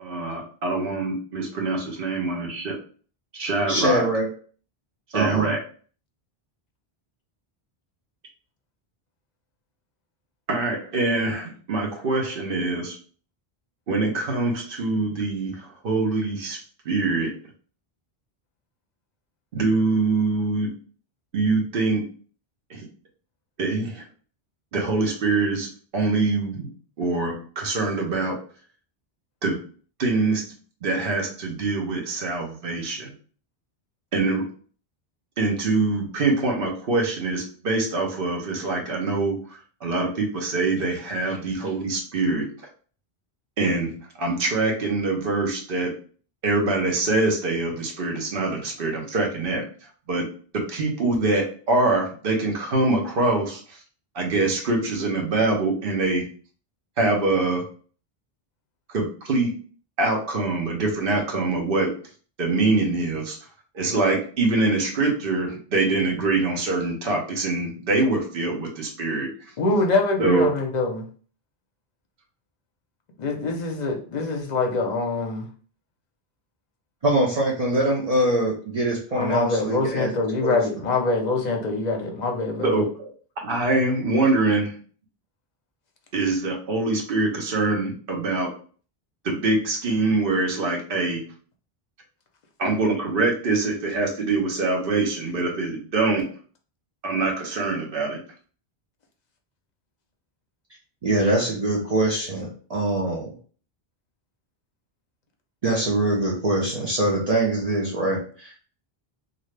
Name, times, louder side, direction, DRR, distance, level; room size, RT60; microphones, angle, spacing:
voice 1, 0.0-2.8 3.3-4.0 5.1-5.6 10.5-13.0 13.9-16.6 16.8-17.3 19.5-20.7 21.3-22.0 22.7-22.8 23.6-24.0 24.7-25.7 25.9-26.7 27.0-28.4 29.4-29.6 30.0-30.5 30.8-33.1 34.1-34.5 35.4-39.4 39.8-42.5 43.6-43.9 44.2-45.9 46.4-49.6 50.1-50.3 50.5-53.8 54.1-56.2 57.0-57.6 58.9-59.5 60.0-61.9 62.4-63.4 63.7-69.3 70.2-70.5 82.6-83.1 83.4-84.8 86.1-88.5 89.2-91.2 92.6-96.3 97.0-98.2, right 3 dB, 65° right, 0 dB, 1.0 m, -24 dB
voice 2, 3.7-4.3 5.1-5.5 77.0-80.1 80.4-80.6 101.0-103.3 105.6-108.6, right 1 dB, 45° right, -2 dB, 0.6 m, -23 dB
voice 3, 69.6-71.0 73.2-75.5 79.1-82.7, left 3 dB, 50° left, 2 dB, 0.7 m, -24 dB
2.7 x 2.5 x 3.2 m, 0.42 s
omnidirectional pair, 1.0 m